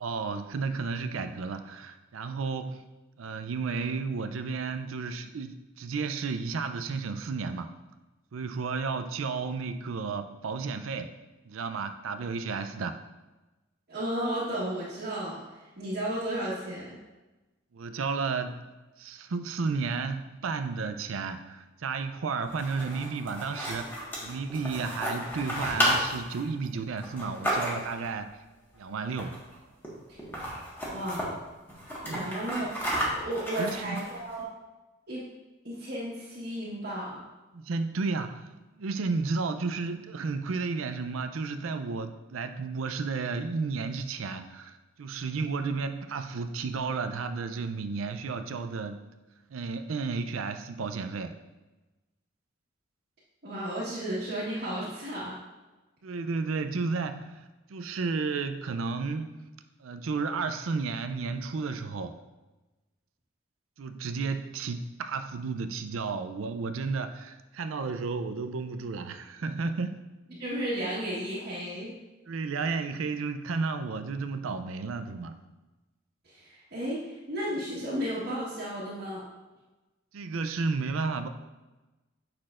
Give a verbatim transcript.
哦，可能可能是改革了，然后呃，因为我这边就是是直接是一下子申请四年嘛，所以说要交那个保险费，你知道吗？W H S 的，嗯，我懂，我知道。你交了多少钱？我交了四四年半的钱，加一块儿换成人民币吧，当时人民币还兑换是九一比九点四嘛，我交了大概两万六，哇，两万六，我我而且才一一千七英镑。以前对呀、而且你知道，就是很亏的一点是什么吗？就是在我来读博士的一年之前，就是英国这边大幅提高了他的这每年需要交的嗯 N H S 保险费。哇，我只能说你好惨。对对对，就在就是可能呃就是二四年年初的时候，就直接提大幅度的提交，我我真的看到的时候我都绷不住了。是不是两眼一黑？对，两眼一黑，就看到我就这么倒霉了，怎么？哎，那你学校没有报销的吗？这个是没办法报，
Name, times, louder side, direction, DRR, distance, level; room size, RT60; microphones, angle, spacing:
voice 1, 0.0-2.8 3.2-7.7 8.3-11.2 11.5-13.0 17.7-28.4 28.8-29.4 32.1-32.4 33.6-34.0 37.5-49.1 49.5-51.3 56.0-59.4 59.8-62.2 63.8-70.0 72.3-75.4 80.1-81.3, right 4 dB, 85° right, 9 dB, 0.5 m, -32 dB
voice 2, 13.9-17.0 30.1-30.2 30.9-31.3 32.0-32.7 33.1-34.5 35.1-35.3 35.6-37.2 53.4-55.4 70.4-72.0 76.2-79.2, right 1 dB, 50° right, -9 dB, 1.4 m, -33 dB
sound 1, 22.4-28.1 29.1-29.6 29.8-29.9 30.2-31.3 31.7-34.3, equal, 10° left, 1.4 m, -32 dB
8.6 x 5.9 x 2.5 m, 1.1 s
head